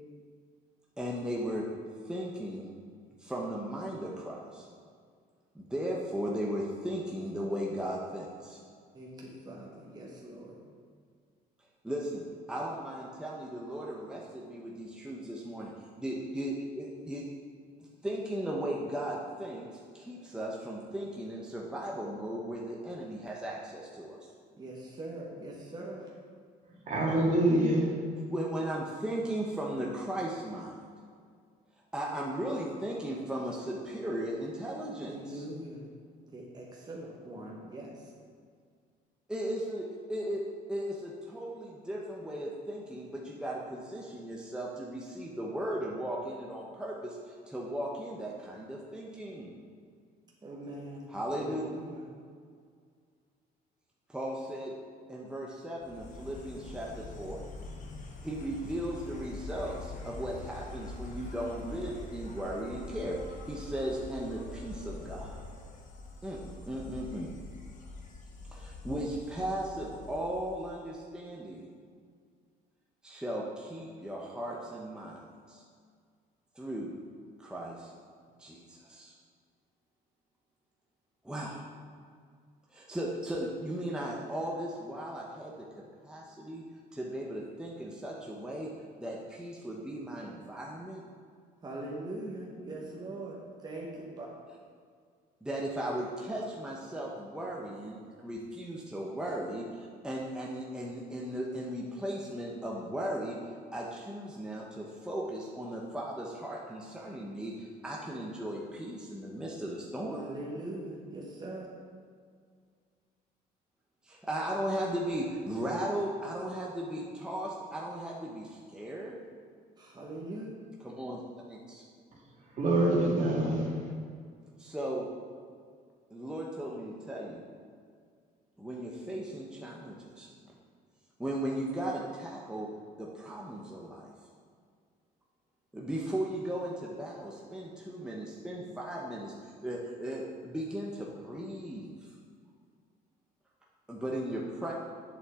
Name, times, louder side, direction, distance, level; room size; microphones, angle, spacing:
voice 1, 1.0-1.7 2.0-2.7 3.2-4.7 5.5-8.6 11.8-15.7 16.0-17.2 18.0-24.2 28.3-30.7 31.9-35.4 39.3-40.4 40.7-49.5 51.1-51.6 54.1-54.7 55.1-57.4 58.2-65.4 66.2-67.3 68.5-71.6 73.0-75.2 75.5-75.6 76.5-76.9 77.4-77.9 78.4-79.1 81.2-81.6 82.7-86.6 86.9-88.7 89.0-91.0 95.4-103.4 103.7-110.2 114.0-119.2 121.0-121.2 121.5-121.8 124.6-125.1 126.1-127.4 128.6-130.3 131.2-132.7 133.0-134.1 135.7-142.2 143.9-144.7, right 1 dB, 5° right, 0.9 m, -37 dB
voice 2, 8.9-10.6 24.6-26.1 35.0-35.8 36.3-38.1 50.4-52.1 91.6-94.3 110.1-111.7 119.8-120.5, right 1 dB, 25° right, 1.3 m, -42 dB
voice 3, 26.9-28.0 122.5-123.8, right 1 dB, 45° right, 2.0 m, -26 dB
Insect, 55.8-70.9, left 2 dB, 50° left, 1.1 m, -45 dB
8.5 x 6.6 x 3.7 m
cardioid pair, 110°, 17 cm